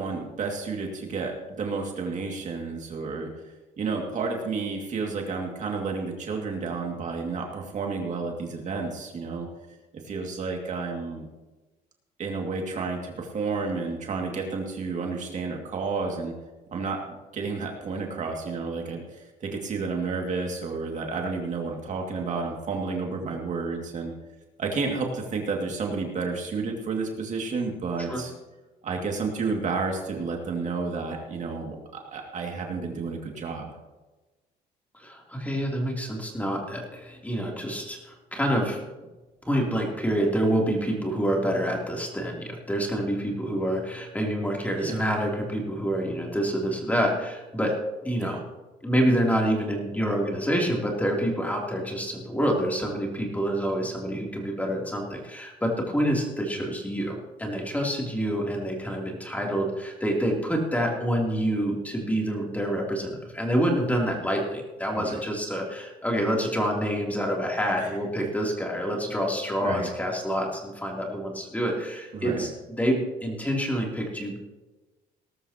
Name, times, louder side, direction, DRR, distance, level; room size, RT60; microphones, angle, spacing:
voice 1, 0.0-3.3 3.8-9.5 10.0-11.3 12.2-16.3 16.7-17.0 17.3-24.1 24.6-28.3 28.8-31.8 32.1-33.7 44.8-45.0 48.2-48.4 64.9-65.2 67.8-67.9 68.2-68.3 69.6-69.9 72.1-72.5, right 4 dB, 45° right, 1 dB, 2.3 m, -31 dB
voice 2, 34.9-38.8 39.5-47.8 48.0-48.4 48.8-72.5 72.8-74.4, equal, 10° left, -1 dB, 3.1 m, -27 dB
19.0 x 12.5 x 2.9 m, 1.2 s
cardioid pair, 110°, 17 cm